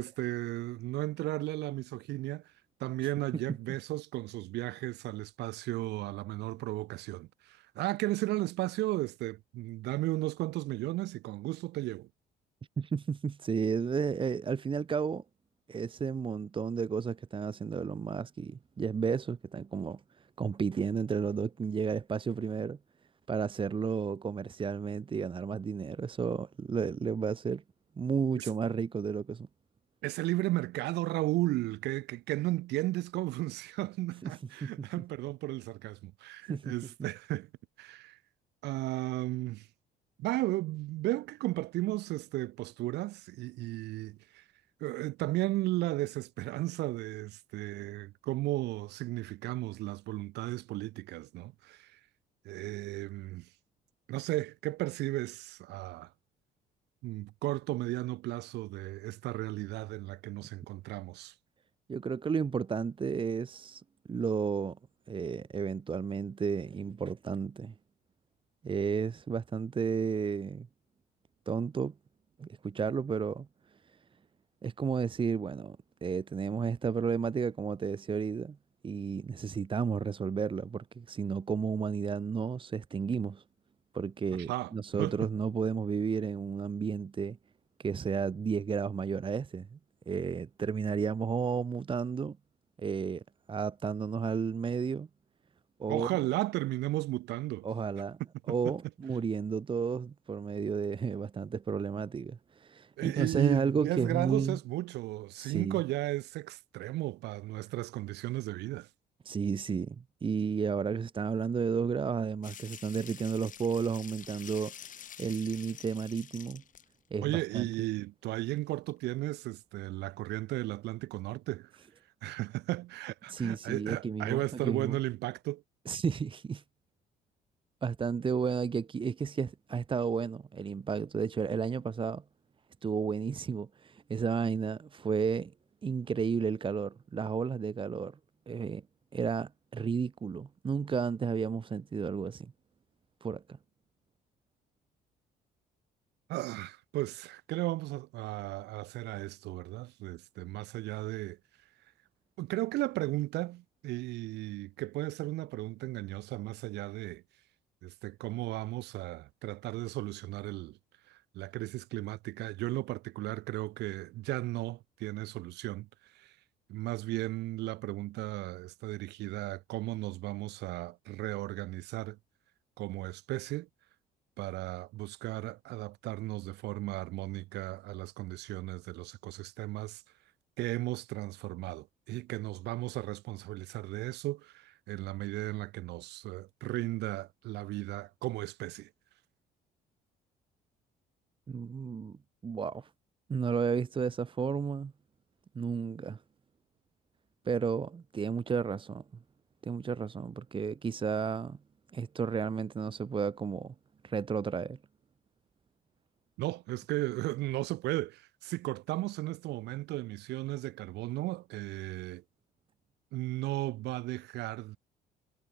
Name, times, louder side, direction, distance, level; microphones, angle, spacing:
voice 1, 0.0-2.4 2.8-12.1 28.4-28.5 30.0-37.5 37.8-38.2 38.6-39.7 40.2-44.4 44.8-52.0 52.4-53.5 54.1-56.1 57.0-61.3 84.3-85.3 95.9-97.7 98.5-98.7 103.0-108.9 117.2-121.7 122.2-125.6 146.3-151.4 152.4-157.2 157.8-160.8 161.1-165.9 166.1-166.3 166.7-172.2 172.8-173.7 174.4-180.0 180.6-188.9 206.4-212.2 213.1-214.8, right 17 dB, 85° right, 6.8 m, -35 dB
voice 2, 12.8-15.2 15.7-20.0 20.4-22.8 23.3-27.6 28.0-29.5 34.2-34.3 34.6-34.7 36.5-36.7 61.9-63.8 64.1-64.8 65.1-67.7 68.6-70.7 71.5-71.9 72.4-73.5 74.6-78.6 78.8-83.4 83.9-87.4 87.8-89.8 90.1-92.4 92.8-93.2 93.5-95.1 95.8-96.2 97.6-98.2 98.5-104.6 105.4-105.8 109.2-114.7 115.2-116.6 117.1-117.7 123.3-125.0 125.9-126.6 127.8-132.2 132.8-135.5 135.8-138.2 138.5-138.8 139.1-142.5 143.2-143.4 191.5-192.2 192.4-192.9 193.3-194.9 195.5-196.2 197.4-199.0 199.6-201.6 201.9-203.7 204.0-204.8, right 6 dB, 30° right, 1.3 m, -32 dB
sound 1, 112.4-116.9 117.4-117.5 118.6-118.7 118.9-119.0, left 9 dB, 50° left, 7.6 m, -48 dB
cardioid pair, 110°, 17 cm